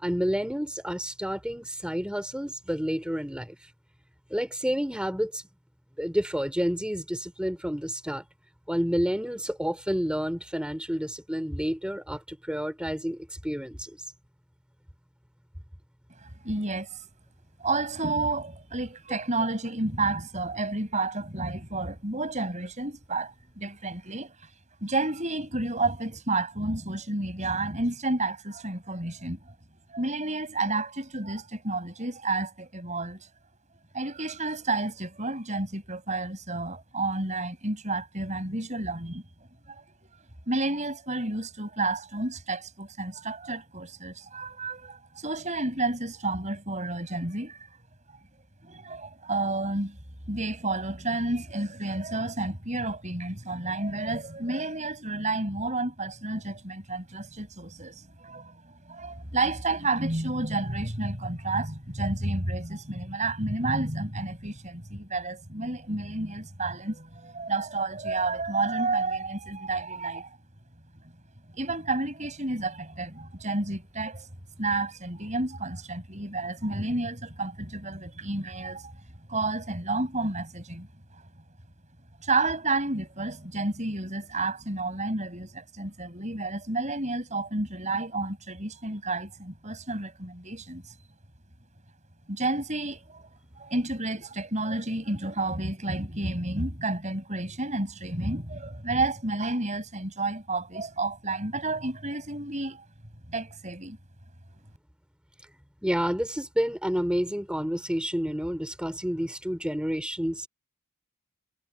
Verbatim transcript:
And millennials are starting side hustles but later in life. Like saving habits differ. Gen Z is disciplined from the start, while millennials often learned financial discipline later after prioritizing experiences. Yes. Also, like technology impacts uh, every part of life for both generations, but differently. Gen Z grew up with smartphones, social media, and instant access to information. Millennials adapted to these technologies as they evolved. Educational styles differ. Gen Z prefers uh, online, interactive, and visual learning. Millennials were used to classrooms, textbooks, and structured courses. Social influence is stronger for uh, Gen Z. Um, they follow trends, influencers, and peer opinions online, whereas millennials rely more on personal judgment and trusted sources. Lifestyle habits show generational contrast. Gen Z embraces minimal- minimalism and efficiency, whereas mill- millennials balance nostalgia with modern convenience in daily life. Even communication is affected. Gen Z texts, snaps, and D Ms constantly, whereas millennials are comfortable with emails, calls, and long form messaging. Travel planning differs. Gen Z uses apps and online reviews extensively, whereas millennials often rely on traditional guides and personal recommendations. Gen Z integrates technology into hobbies like gaming, content creation, and streaming, whereas millennials enjoy hobbies offline but are increasingly tech savvy. Yeah, this has been an amazing conversation, you know, discussing these two generations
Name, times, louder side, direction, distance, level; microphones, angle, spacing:
voice 1, 0.0-3.7 4.3-5.4 6.0-8.2 8.7-14.0 105.8-110.5, equal, 5° right, 3.4 m, -29 dB
voice 2, 16.2-17.1 17.6-24.3 24.8-29.5 29.9-33.3 33.9-39.2 39.7-39.8 40.5-47.8 48.6-50.0 50.3-70.3 71.5-74.3 74.6-78.9 79.3-80.9 82.2-90.9 92.3-93.2 93.6-102.8 103.3-104.0, right 2 dB, 30° right, 6.5 m, -30 dB
head